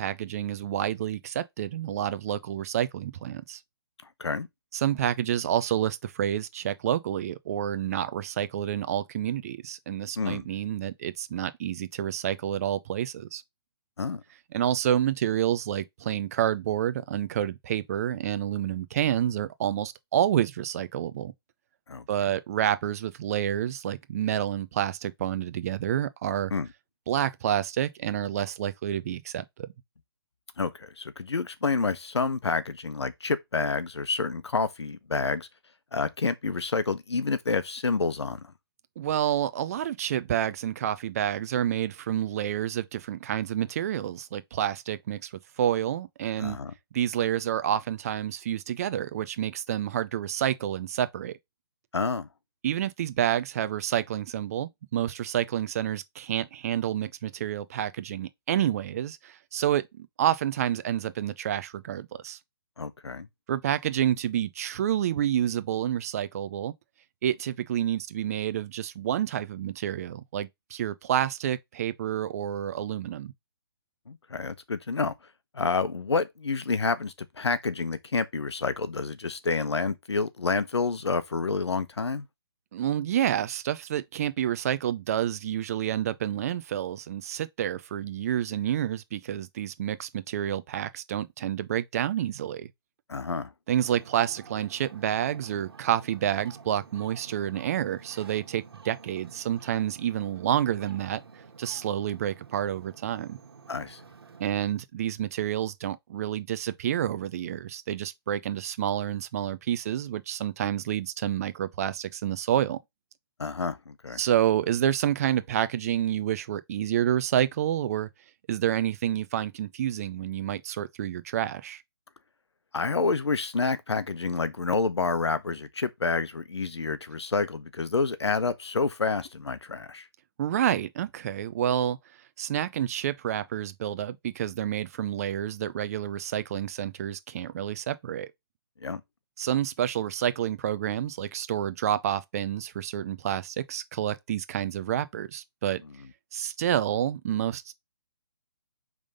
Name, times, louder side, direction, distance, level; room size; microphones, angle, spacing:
voice 1, 0.0-3.6 4.7-13.4 14.5-21.3 22.1-26.5 27.1-29.4 39.0-45.3 45.6-46.6 46.9-51.4 52.6-62.4 63.5-66.7 67.2-73.3 82.7-92.7 93.7-101.2 101.6-103.4 104.4-112.8 114.2-118.1 118.5-121.8 130.4-132.0 132.4-138.3 139.4-145.8 146.3-147.8, right 10 dB, 35° right, 0.5 m, -29 dB
voice 2, 30.6-35.5 35.9-38.4 46.4-46.7 51.9-52.3 62.8-63.3 74.1-75.1 75.5-82.3 93.1-93.5 103.7-104.0 113.4-114.2 122.7-130.1 138.8-139.0, left 4 dB, 90° left, 0.9 m, -28 dB
Ocean, 93.8-104.6, right 5 dB, 70° right, 1.6 m, -50 dB
5.3 x 3.6 x 5.2 m
hypercardioid pair, 150°, 14 cm